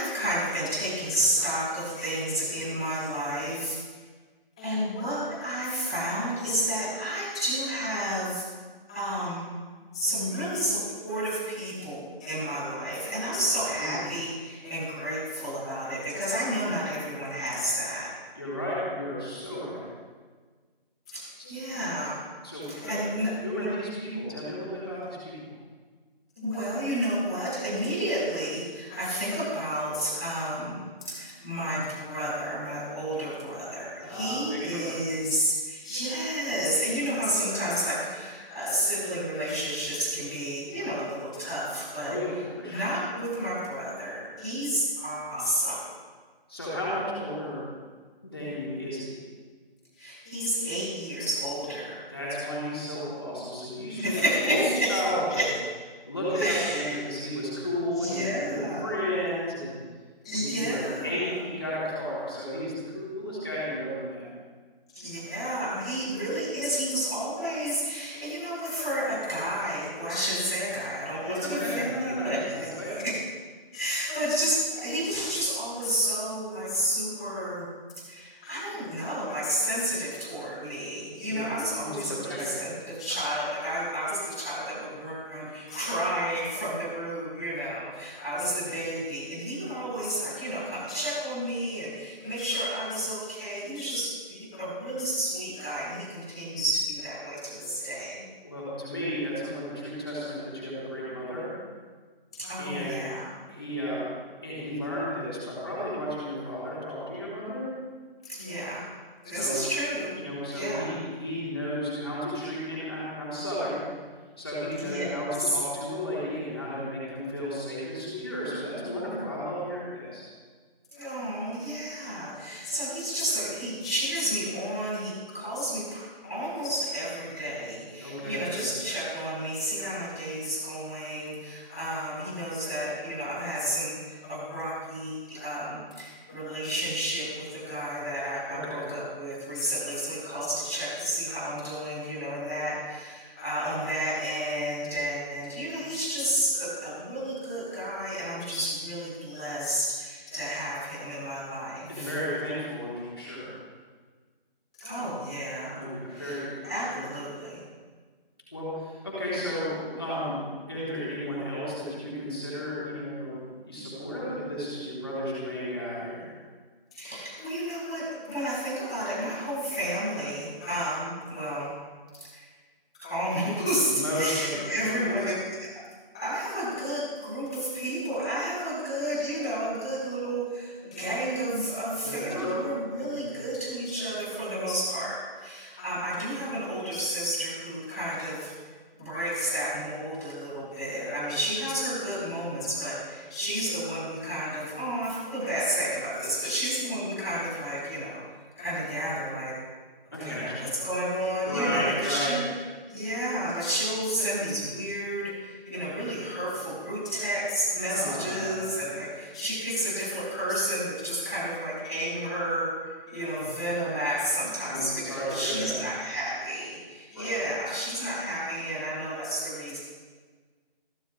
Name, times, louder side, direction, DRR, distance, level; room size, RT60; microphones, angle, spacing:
voice 1, 0.0-3.7 4.6-8.4 8.9-9.4 9.9-10.7 11.0-18.0 21.1-22.1 22.6-23.2 23.5-23.6 26.4-30.8 31.0-42.1 42.6-45.7 49.9-52.0 54.0-54.9 55.3-55.4 56.3-56.9 57.9-58.8 60.2-61.3 64.9-72.6 73.0-73.1 73.7-77.6 78.0-98.2 102.4-103.3 108.2-108.8 109.2-110.1 110.5-110.9 114.7-115.0 115.4-115.5 120.9-152.1 154.7-156.3 156.6-157.5 166.9-171.7 172.3-172.4 173.0-175.3 176.1-188.4 188.9-198.1 198.5-199.4 200.1-202.4 202.9-219.7, equal, 5° left, -18 dB, 4.6 m, -31 dB
voice 2, 18.3-19.8 21.4-21.5 22.4-23.0 23.4-25.3 34.0-35.0 42.0-42.7 46.5-47.6 48.2-49.2 52.1-54.2 54.4-55.4 56.1-59.7 60.3-64.3 71.4-73.0 81.3-81.4 81.8-82.6 98.4-101.5 102.6-103.0 103.5-104.1 104.4-107.7 109.4-109.6 110.2-113.8 114.4-120.2 128.0-128.6 138.5-138.9 151.9-153.5 155.7-156.6 156.9-157.0 158.5-160.4 160.7-163.3 163.6-166.3 173.9-175.1 182.0-182.7 183.2-183.3 200.1-200.6 201.5-202.3 207.9-208.6 214.7-215.7 217.2-217.3, equal, 25° left, -8 dB, 3.6 m, -33 dB
28.5 x 12.5 x 3.4 m, 1.5 s
figure-of-eight pair, 175°, 30 cm